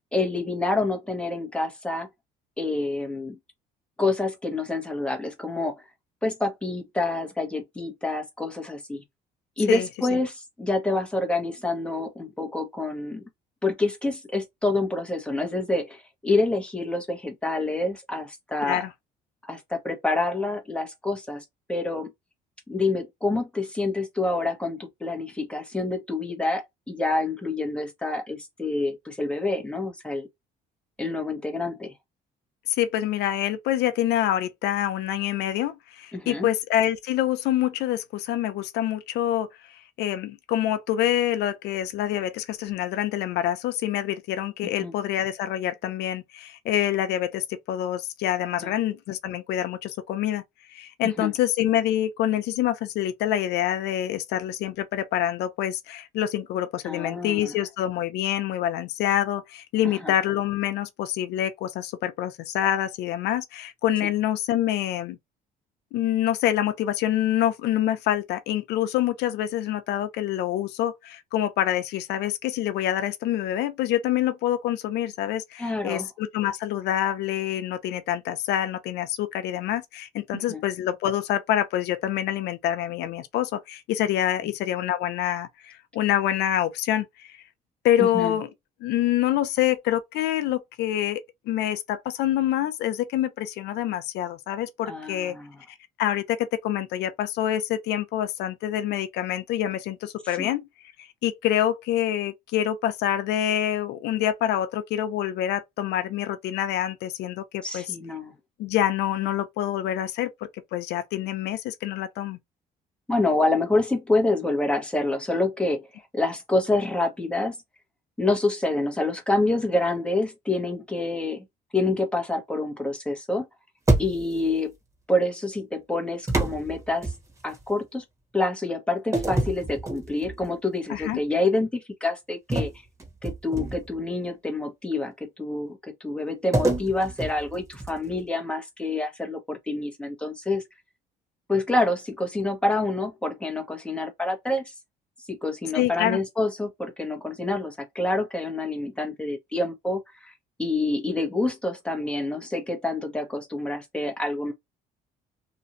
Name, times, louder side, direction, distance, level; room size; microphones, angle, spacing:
voice 1, 0.1-2.1 2.6-3.4 4.0-5.8 6.2-9.0 9.6-13.2 13.6-18.8 19.5-22.1 22.7-30.3 31.0-31.9 36.1-36.5 44.8-44.9 48.6-48.7 51.2-51.3 56.8-57.5 59.8-60.1 75.6-76.1 80.3-80.6 88.0-88.4 94.9-95.5 100.4-100.5 107.6-108.3 113.1-115.9 116.1-117.6 118.2-121.5 121.7-123.5 124.0-124.7 125.1-127.1 127.4-128.0 128.3-132.7 133.2-140.6 141.5-144.7 145.3-150.3 150.6-154.5, left 2 dB, 5° left, 1.1 m, -27 dB
voice 2, 32.7-50.4 50.7-65.2 65.9-87.4 87.8-88.5 88.8-95.3 96.0-100.7 101.2-107.8 108.6-112.4 130.9-131.2 145.7-146.2, left 12 dB, 80° left, 0.7 m, -26 dB
sound 1, 123.9-124.5 126.3-127.6 129.1-130.5 130.9-131.2 132.5-134.0 136.5-138.2, right 2 dB, 20° right, 1.5 m, -27 dB
3.0 x 2.5 x 2.5 m
cardioid pair, 110°, 17 cm